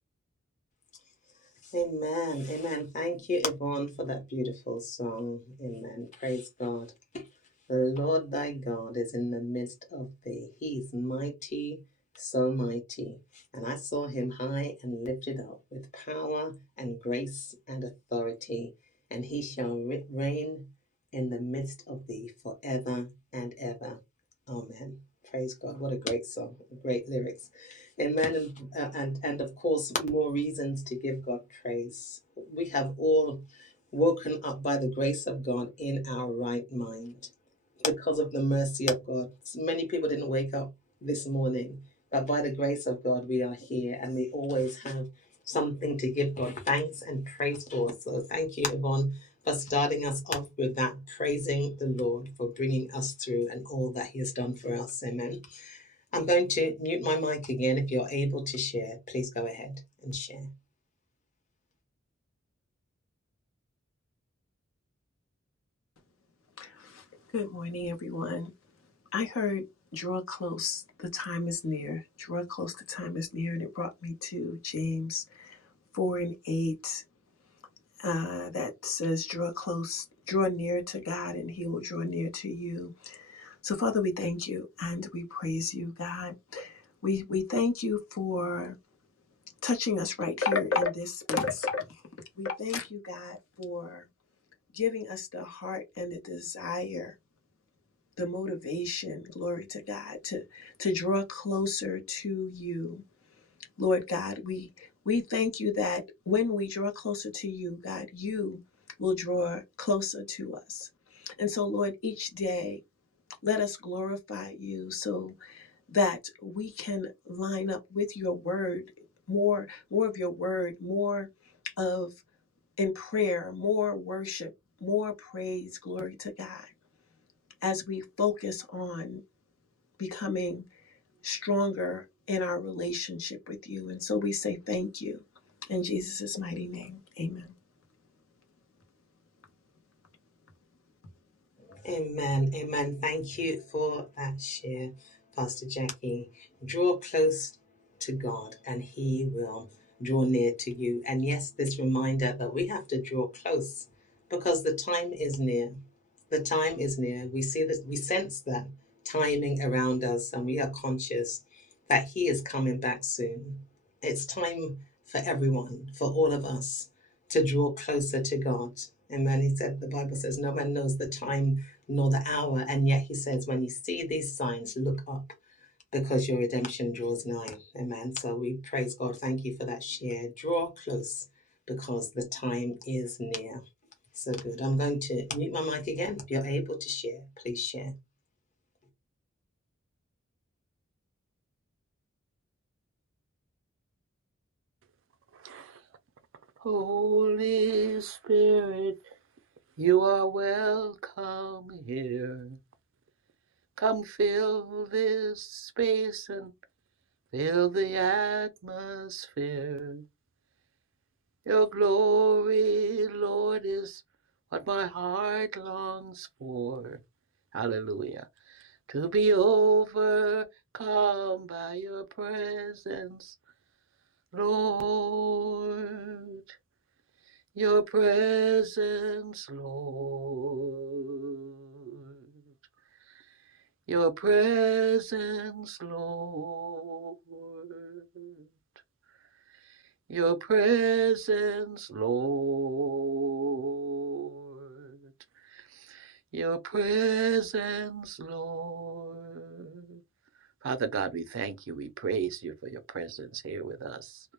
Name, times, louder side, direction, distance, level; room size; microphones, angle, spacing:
voice 1, 1.7-6.9 7.1-7.2 7.7-11.8 12.2-13.2 13.5-18.7 19.1-20.6 21.1-24.0 24.5-25.0 25.3-32.2 32.5-33.4 33.9-37.2 37.8-40.7 41.0-41.8 42.1-45.1 45.5-49.2 49.4-55.8 56.1-60.5 141.7-144.9 145.4-146.3 146.6-147.5 148.0-149.6 150.0-153.7 154.3-155.8 156.3-158.7 159.0-161.4 161.9-163.6 164.0-164.8 165.1-166.8 167.3-175.2 175.9-181.2 181.7-183.6 184.2-187.9, equal, 40° left, 0.8 m, -30 dB
voice 2, 66.6-67.0 67.3-68.5 69.1-69.7 69.9-75.6 75.9-77.0 78.0-88.7 89.6-91.8 92.4-94.1 94.7-97.1 98.2-103.0 103.8-108.6 109.0-110.9 111.1-112.8 113.4-118.8 119.3-121.3 121.6-122.1 122.8-124.5 124.8-126.7 127.6-129.2 130.0-130.7 131.2-135.2 135.7-137.5, left 4 dB, 90° left, 0.7 m, -32 dB
voice 3, 195.4-195.8 196.6-198.9 199.8-202.6 203.8-206.5 207.3-210.0 211.5-214.0 214.5-217.0 217.5-218.6 218.9-220.5 220.7-223.3 224.3-226.4 227.5-232.3 233.9-238.5 240.1-245.1 245.5-250.0 250.6-254.2, right 5 dB, 70° right, 0.4 m, -28 dB
2.1 x 2.0 x 2.9 m
head